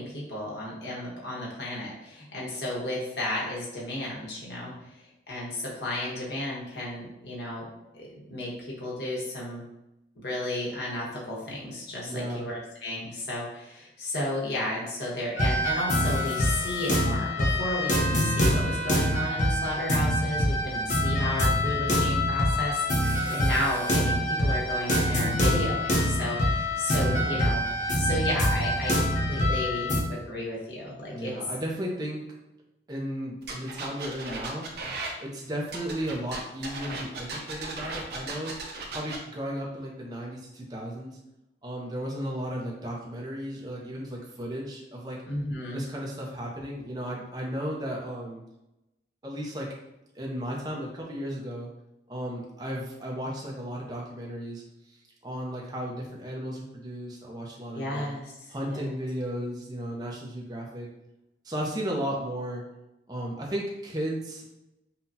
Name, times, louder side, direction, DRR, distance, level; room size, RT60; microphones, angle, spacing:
voice 1, 0.0-7.6 7.9-9.6 10.2-27.6 27.9-31.3 45.3-45.9 57.7-58.3 58.7-58.9, left 1 dB, 75° left, -5 dB, 1.2 m, -33 dB
voice 2, 12.0-12.5 27.0-27.4 31.1-32.2 32.9-34.7 35.2-38.5 38.9-41.2 41.6-45.2 45.7-48.4 49.2-49.7 50.1-51.7 52.1-54.9 55.2-58.1 58.5-60.9 61.4-62.6 63.1-64.4, equal, 20° right, -3 dB, 0.6 m, -34 dB
sound 1, 15.4-30.0, left 1 dB, 45° left, 0.8 m, -25 dB
sound 2, 33.4-35.1 35.7-39.2, right 3 dB, 65° right, 0.8 m, -36 dB
5.6 x 2.3 x 2.7 m, 0.92 s
head